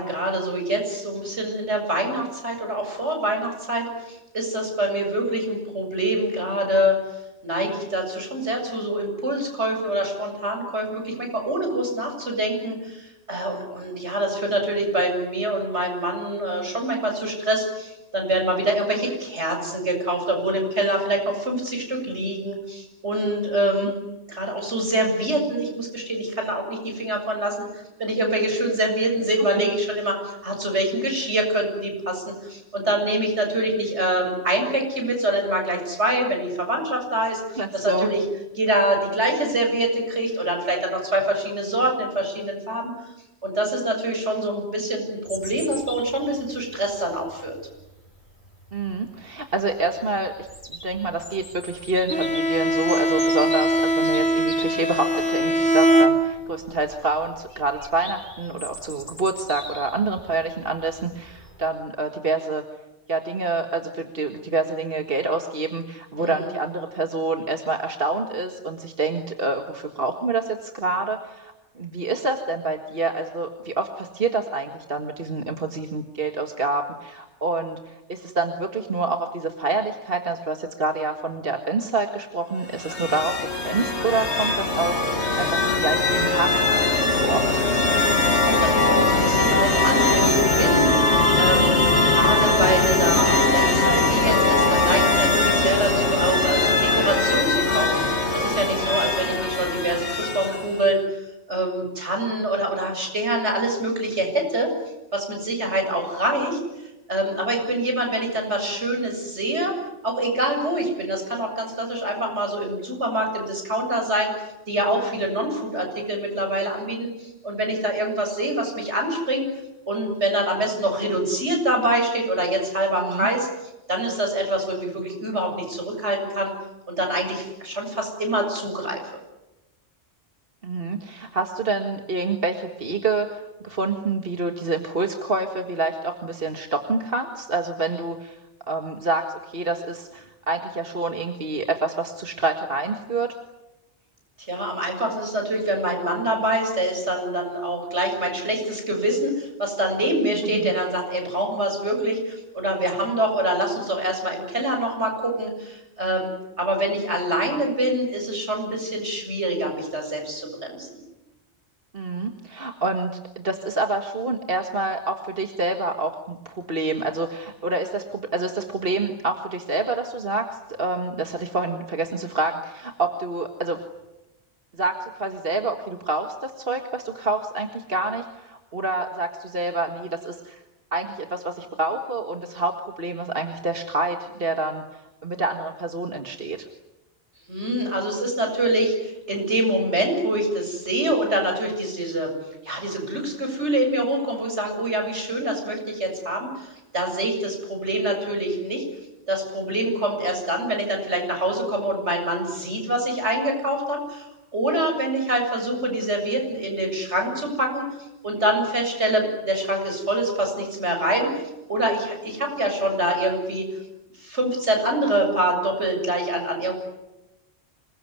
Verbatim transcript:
Gerade so jetzt, so ein bisschen in der Weihnachtszeit oder auch vor Weihnachtszeit ist das bei mir wirklich ein Problem. Gerade neige ich dazu schon sehr zu so Impulskäufen oder Spontankäufen, wirklich manchmal ohne groß nachzudenken. Äh, und und ja, das führt natürlich bei mir und meinem Mann, äh, schon manchmal zu Stress. Dann werden mal wieder irgendwelche Kerzen gekauft, obwohl im Keller vielleicht noch fünfzig Stück liegen. Und ähm, grade auch so Servietten, ich muss gestehen, ich kann da auch nicht die Finger von lassen. Wenn ich irgendwelche schönen Servietten sehe, überlege ich schon immer: „Ah, zu welchem Geschirr könnten die passen?“ Und dann nehme ich natürlich nicht, ähm, ein Päckchen mit, sondern immer gleich zwei, wenn die Verwandtschaft da ist, Ach dass so. natürlich jeder die gleiche Serviette kriegt oder vielleicht dann noch zwei verschiedene Sorten in verschiedenen Farben. Und das ist natürlich schon so ein bisschen ein Problem, was bei uns schon ein bisschen zu Stress dann auch führt. Mhm. Also erstmal, ich denke mal, das geht wirklich vielen Familien so, also besonders, also wenn man jetzt irgendwie klischeebehaftet denkt, dass dann größtenteils Frauen zu, gerade zu Weihnachten oder auch zu Geburtstag oder anderen feierlichen Anlässen dann äh, diverse ja, Dinge, also für di- diverse Dinge Geld ausgeben, wo dann die andere Person erstmal erstaunt ist und sich denkt, äh, wofür brauchen wir das jetzt gerade? Wie ist das denn bei dir? Also wie oft passiert das eigentlich dann mit diesen impulsiven Geldausgaben? Und ist es dann wirklich nur auch auf diese Feierlichkeiten, also du hast jetzt gerade ja von der Adventszeit gesprochen, ist es nur darauf begrenzt oder kommt das auch einfach gleich jeden Tag vor? Kommt natürlich so ein bisschen drauf an, wo du bist. Ähm, gerade bei dieser Adventszeit, die jetzt ist, da neige ich natürlich sehr dazu, auch also Dekoration zu kaufen. Es ist ja nicht so, als wenn ich nicht schon diverse Christbaumkugeln, ähm, Tannen oder, oder Sterne, alles Mögliche hätte, was mit Sicherheit auch reicht. Ähm, aber ich bin jemand, wenn ich dann was Schönes sehe, auch egal wo ich bin, das kann auch ganz klassisch einfach mal so im Supermarkt, im Discounter sein, die ja auch viele Non-Food-Artikel mittlerweile anbieten. Und wenn ich da irgendwas sehe, was mich anspringt und wenn dann am besten noch reduziert dabei steht oder jetzt halber Preis, dann ist das etwas, wo ich mich wirklich überhaupt nicht zurückhalten kann und dann eigentlich schon fast immer zugreife. Mhm. Hast du denn irgendwelche Wege gefunden, wie du diese Impulskäufe vielleicht auch ein bisschen stoppen kannst? Also wenn du ähm, sagst, okay, das ist eigentlich ja schon irgendwie etwas, was zu Streitereien führt. Tja, am einfachsten ist es natürlich, wenn mein Mann dabei ist, der ist dann, dann auch gleich mein schlechtes Gewissen, was dann neben mir steht, der dann sagt, ey, brauchen wir es wirklich? Oder wir haben doch, oder lass uns doch erstmal im Keller nochmal gucken. Ähm, aber wenn ich alleine bin, ist es schon ein bisschen schwieriger, mich da selbst zu bremsen. Mhm. Und das ist aber schon erstmal auch für dich selber auch ein Problem. Also, oder ist das, Prob- also ist das Problem auch für dich selber, dass du sagst, ähm, das hatte ich vorhin vergessen zu fragen, ob du, also sagst du quasi selber, okay, du brauchst das Zeug, was du kaufst, eigentlich gar nicht? Oder sagst du selber, nee, das ist eigentlich etwas, was ich brauche und das Hauptproblem ist eigentlich der Streit, der dann mit der anderen Person entsteht? Hm, Also es ist natürlich in dem Moment, wo ich das sehe und dann natürlich diese, diese, ja, diese Glücksgefühle in mir hochkommen, wo ich sage, oh ja, wie schön, das möchte ich jetzt haben, da sehe ich das Problem natürlich nicht. Das Problem kommt erst dann, wenn ich dann vielleicht nach Hause komme und mein Mann sieht, was ich eingekauft habe. Oder wenn ich halt versuche, die Servietten in den Schrank zu packen und dann feststelle, der Schrank ist voll, es passt nichts mehr rein. Oder ich, ich habe ja schon da irgendwie fünfzehn andere Paar doppelt gleich an, an irgendeinem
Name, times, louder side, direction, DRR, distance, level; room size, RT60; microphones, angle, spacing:
voice 1, 0.0-7.0 7.4-24.0 24.3-38.2 38.6-42.9 43.4-47.6 66.2-66.5 88.0-91.8 92.1-101.0 101.5-104.7 105.1-109.7 110.0-119.4 119.9-123.5 123.9-126.5 126.9-129.0 144.4-156.3 156.6-161.0 187.5-192.3 192.6-198.8 199.3-204.3 204.5-207.8 208.2-211.4 211.7-213.7 214.2-216.7, right 1 dB, 75° right, 3 dB, 7.9 m, -25 dB
voice 2, 37.6-38.1 48.7-62.6 63.1-83.4 83.6-87.5 122.9-123.3 130.6-138.4 138.7-143.4 150.5-150.7 161.9-173.8 174.7-180.6 180.9-186.7, right 3 dB, 55° right, 5 dB, 2.0 m, -27 dB
Bird vocalization bird call bird song, 45.2-61.7, equal, 45° left, 5.3 m, -41 dB
Bowed string instrument, 52.1-56.7, right 1 dB, 5° left, 2.7 m, -21 dB
sound 1, 82.7-100.9, left 2 dB, 75° left, 2.9 m, -21 dB
27.0 x 22.0 x 9.7 m, 0.96 s
omnidirectional pair, 1.2 m